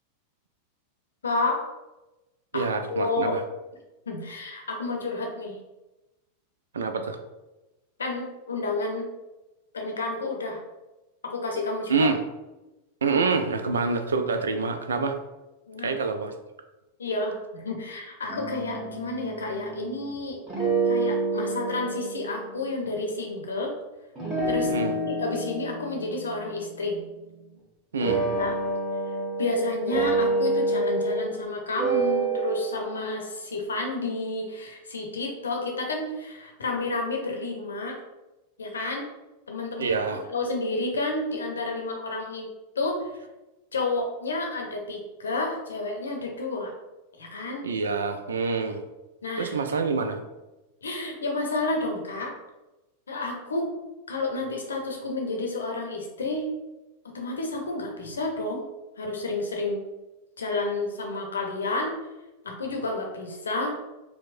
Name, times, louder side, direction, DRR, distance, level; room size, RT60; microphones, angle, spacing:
voice 1, 1.2-1.6 2.5-3.4 4.1-5.6 8.0-9.1 9.7-10.6 11.2-12.1 15.7-15.9 17.0-20.4 20.8-23.7 24.5-27.0 28.0-28.5 29.4-38.0 38.6-39.1 39.5-42.5 42.8-43.1 43.7-46.7 47.2-47.7 49.2-49.5 50.8-52.3 53.1-53.7 54.1-56.5 57.0-58.6 59.0-59.8 60.4-62.0 62.4-63.7, left 2 dB, 70° left, 1 dB, 0.7 m, -30 dB
voice 2, 2.5-3.4 6.7-7.2 11.9-12.2 13.0-15.2 15.8-16.3 24.6-24.9 27.9-28.2 39.8-40.2 47.6-48.8 49.4-50.2, right 4 dB, 70° right, 7 dB, 0.3 m, -26 dB
sound 1, 18.3-20.1 20.5-23.0 24.2-27.5 28.0-31.4 31.8-33.1, right 3 dB, 20° right, 1.2 m, -28 dB
4.6 x 2.1 x 2.5 m, 1.0 s
figure-of-eight pair, 90°, 0 cm